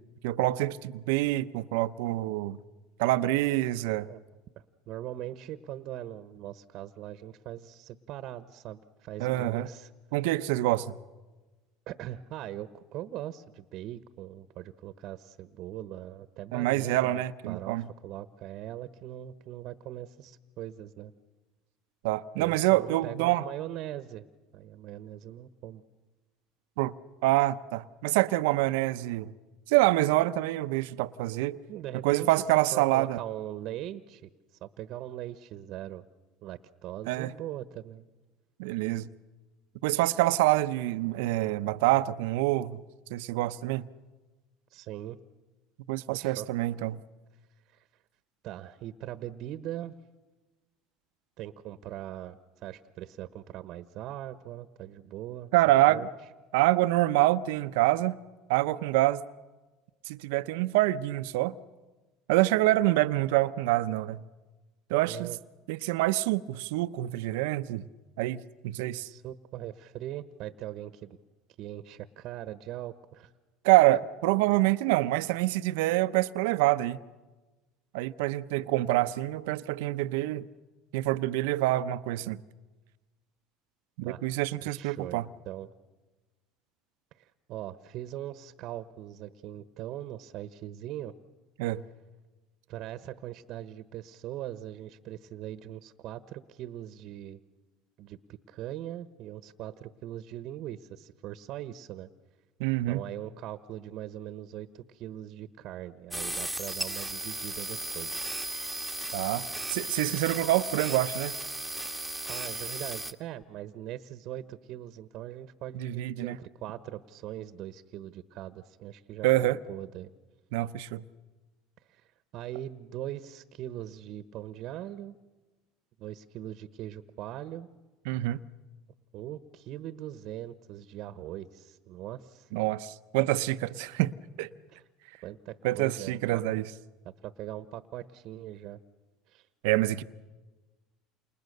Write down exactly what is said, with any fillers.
Que eu coloco sempre tipo bacon, coloco calabresa. Normalmente, quando é no nosso caso lá, a gente faz separado, sabe? Faz Aham. dois. Com o que que vocês gostam? Ah, eu, eu gosto de bacon, pode colocar cebola, até É mais ela, banana, né? Que não come. farofa, coloca ela que não, que não vai comer essas coisas, né? Tá. Não, Eu mas eu, só eu dou pego uma. maionese. Aí a maionese eu não como. por- Ah, tá. Mas será que tem alguma maionese? Sei lá, mas na hora também eu vejo o que dá pra fazer. De Qualquer coisa eu repente, faço se aquela for colocar salada. um leite, só pegar um leite zero lactose é É, boa também. beleza. Depois faço aquela salada de é, batata com ovo. Não sei se você gosta também. Sim, Depois faço essa fechou. também, então. Tá, e pra bebida, tem que comprar. Você acha que precisa comprar mais água? Tá de boa essa Cara, água, parte? água normal tem em casa. Água com gás, se tiver, tem um fardinho só. Mas acho que a galera não bebe muito água com gás, não, né? Então acho que É, tem que ser mais suco. Suco, refrigerante. Aí, não sei se. suco, refri, vai ter alguém que, que enche a cara de álcool. Cara, provavelmente não. Mas também se tiver, eu peço pra levar daí. Aí pra gente ter que comprar assim, eu peço pra quem beber, quem for beber, levar alguma coisa assim. Daí Tá, com isso acho que não precisa se fechou preocupar. então. Ó, fiz uns cálculos aqui então no sitezinho. É. Para essa quantidade de pessoas, a gente precisa aí de uns quatro quilos de, de picanha e uns quatro quilos de linguiça, se for só isso, né? Então aí Uhum. um cálculo de mais ou menos oito quilos de carne. Aí dá para dar uma dividida depois. Tá. Vocês esqueceram de colocar o frango, acho, né? Ah, é verdade. É, mas nesses oito quilos, então a gente pode Divide, dividir entre né? quatro opções, dois quilos de cada, assim, acho que já fica Aham. boa daí. Não, fechou. Aí dois quilos de pão de alho, dois quilos de queijo coalho, Uhum. um quilo e duzentos de arroz. Nossa, Nossa. Quantas xícaras? quanta Quantas coisa. xícaras dá isso? Dá pra pegar um pacotinho já. É, mas aqui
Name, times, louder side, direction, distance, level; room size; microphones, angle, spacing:
voice 1, 0.2-2.6 3.0-4.1 9.2-9.7 10.1-10.9 16.5-17.9 22.0-23.4 26.8-26.9 27.2-29.3 29.7-31.6 32.0-33.2 37.1-37.3 38.6-39.1 39.8-42.8 43.1-43.9 45.9-47.0 55.5-56.1 56.5-58.2 58.5-59.2 60.1-61.5 62.3-64.2 64.9-65.3 65.7-67.9 68.2-69.1 73.6-77.0 77.9-80.4 80.9-82.4 84.0-85.2 91.6-91.8 102.6-103.0 109.1-111.4 115.7-116.4 119.2-119.6 120.5-121.0 128.1-128.4 132.5-134.5 135.6-136.6 139.6-140.0, right 17 dB, 80° right, 0.8 m, -26 dB
voice 2, 4.6-9.9 11.9-21.1 22.3-24.3 24.5-25.8 31.7-32.3 32.7-34.3 34.6-36.0 36.4-38.0 44.7-45.2 46.1-46.5 47.7-47.9 48.4-50.0 51.4-55.5 55.9-56.1 65.1-65.4 69.0-71.2 71.6-73.3 84.0-84.3 84.7-85.7 87.1-91.1 92.7-97.4 98.0-98.2 98.5-102.1 102.9-108.5 112.2-120.1 121.9-125.2 126.0-127.7 129.1-132.5 134.7-134.9 135.2-136.4 137.0-138.8 139.3-139.5, right 12 dB, 60° right, 1.2 m, -41 dB
sound 1, 106.1-113.1, right 2 dB, 5° right, 1.7 m, -36 dB
29.5 x 28.5 x 6.7 m
hypercardioid pair, 85°, 0 cm